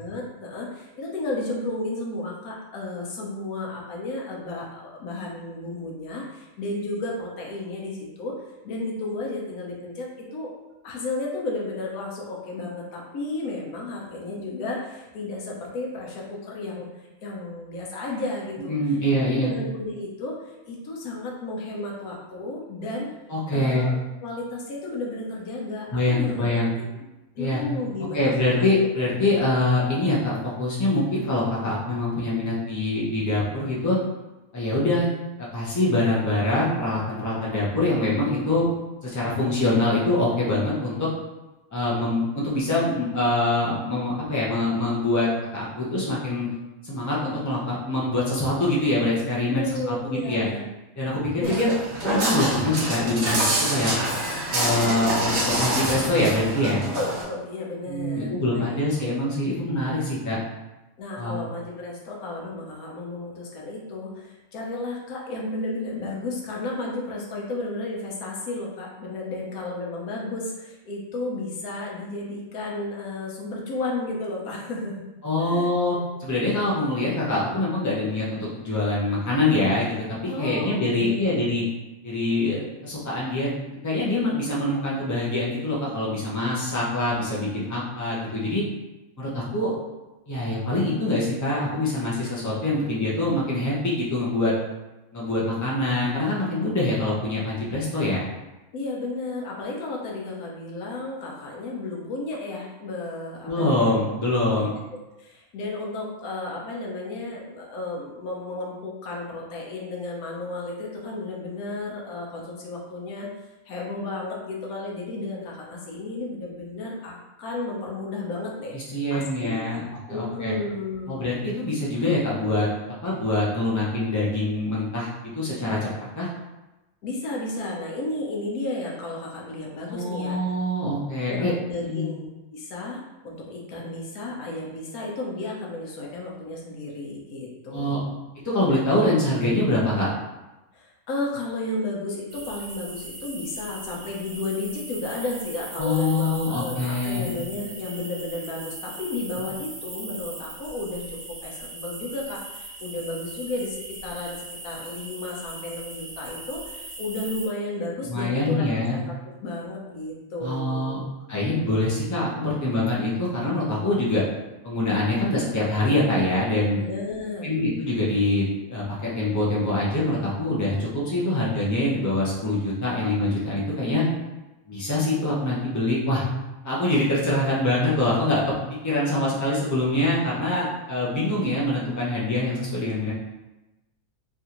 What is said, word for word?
Heeh, itu tinggal dicemplungin semua Kak, eee, semua apanya, eee, ba bahan bumbunya dan juga proteinnya di situ dan ditunggu aja tinggal dipencet itu hasilnya tuh bener-bener langsung oke banget. Tapi memang harganya juga tidak seperti pressure cooker yang yang biasa aja gitu. Mhm, iya Tapi iya. dengan seperti itu, itu sangat menghemat waktu dan, eee, Oke. kualitasnya itu bener-bener terjaga. Aku Kebayang bener kebayang. Iya, mhm, oke gimana tuh berarti Kak? berarti, eee, ini ya Kak, fokusnya mungkin kalau Kakak memang punya minat di di dapur gitu, eee, ya udah, eee, kasih barang-barang, peralatan-peralatan dapur yang memang itu secara fungsional itu oke banget untuk, eee, mem untuk bisa, m eee, mem apa ya, me membuat kata aku itu semakin semangat untuk melakukan membuat sesuatu gitu ya, bereksperimen Mhm, sesuatu gitu iya ya. iya. Dan aku pikir-pikir Kakak kan belum pernah nih Kak, bikin apa ya, eee, untuk multipresto ya berarti ya? Betul, iya Mmm, itu bener, belum nah ada sih, itu. emang sih itu menarik sih Kak. Nah Wow. kalau multipresto kalau memang Kakak mau memutuskan itu, carilah Kak yang bener-bener bagus karena multipresto itu bener-bener investasi loh Kak, bener dan kalau memang bagus itu bisa dijadikan, eee, sumber cuan gitu loh Kak. Oh, sebenarnya kalau aku ngelihat Kakak aku memang nggak ada niat untuk jualan makanan ya gitu, tapi kayaknya Oh, dari iya oke. dari dari kesukaan dia, kayaknya dia me bisa menemukan kebahagiaan gitu loh Kak, kalau bisa masaklah, bisa bikin apa gitu. Jadi menurut aku, ya ya paling itu nggak sih Kak, aku bisa ngasih sesuatu yang bikin dia tuh makin happy gitu ngebuat ngebuat makanan, karena kan makin mudah ya kalau punya panci presto ya. Iya bener, apalagi kalau tadi Kakak bilang Kakaknya belum punya ya, be apa namanya, Belum belum. itu. Dan untuk, eee, apa namanya, eee, mem mengempukan protein dengan manual itu itu kan bener-bener, eee, konsumsi waktunya heboh banget gitu kan ya. Jadi dengan Kakak kasih ini, ini bener-bener akan mempermudah banget deh, Efisien pastinya. ya, oke oke. Oh Mhm. berarti itu bisa juga ya Kak buat, apa, buat ngelunakin daging mentah itu secara cepat kah? Bisa bisa, nah ini ini dia yang kalau Kakak beli yang bagus nih ya, Oh oke, eh untuk mmm. daging bisa, untuk ikan bisa, ayam bisa, itu dia akan menyesuaikan waktunya sendiri, Oh, gitu. itu kalau boleh tahu range harganya berapa Kak? Eee, kalau yang bagus itu paling bagus itu bisa sampai di dua digit juga ada sih Kak, kalau memang, Oh eee, apa oke. namanya, yang bener-bener bagus. Tapi di bawah itu menurut aku udah cukup accessible juga Kak, udah bagus juga di sekitaran sekitar lima sampai enam juta itu udah lumayan bagus dan itu Lumayan ya. representatif banget, gitu. Oh, kayaknya boleh sih Kak, aku pertimbangkan itu karena menurut aku juga penggunaannya kan nggak setiap hari ya Kak ya, dan mungkin Bener. itu juga di, eee, pakai tempo-tempo aja menurut aku udah cukup sih itu harganya yang di bawah sepuluh juta, yang lima juta itu kayaknya bisa sih itu aku nanti beli. Wah, aku jadi tercerahkan banget loh, aku nggak kepikiran sama sekali sebelumnya karena, eee, bingung ya menentukan hadiah yang sesuai dengan minat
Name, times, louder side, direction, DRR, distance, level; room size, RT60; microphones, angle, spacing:
voice 1, 0.0-8.3 8.6-10.5 10.8-18.7 19.3-23.1 23.5-26.9 27.3-28.6 49.5-50.7 51.4-51.7 56.9-59.1 61.0-75.0 75.4-75.7 76.4-76.6 80.2-81.4 98.7-104.0 104.5-113.3 113.7-118.8 119.1-121.3 127.0-130.4 131.3-138.1 140.7-159.0 159.4-161.1 166.8-167.5, left 2 dB, 85° left, -2 dB, 1.2 m, -33 dB
voice 2, 18.7-19.5 23.3-23.9 25.9-26.8 27.4-27.6 28.1-34.0 34.5-35.1 35.5-38.7 39.0-41.1 41.7-46.5 46.8-50.4 51.0-51.7 52.0-53.9 54.5-56.8 57.9-60.4 61.2-61.4 75.2-81.6 82.0-88.6 89.2-89.7 90.3-94.5 95.1-98.2 103.5-104.8 118.7-119.8 120.1-120.5 121.1-122.7 123.0-125.1 125.3-125.9 126.1-126.3 129.9-131.5 131.8-132.1 137.7-138.0 138.4-140.1 145.8-147.3 158.1-159.0 160.4-161.0 161.3-164.2 164.6-166.8 167.4-174.0 174.7-176.2 176.6-178.5 178.8-183.1, left 2 dB, 20° left, -6 dB, 0.5 m, -24 dB
Walk footsteps, 51.4-57.2, right 1 dB, 65° right, 1.2 m, -26 dB
sound 1, 142.3-157.5, right 2 dB, 50° right, 0.6 m, -39 dB
3.5 x 2.5 x 2.8 m, 1.0 s
omnidirectional pair, 1.5 m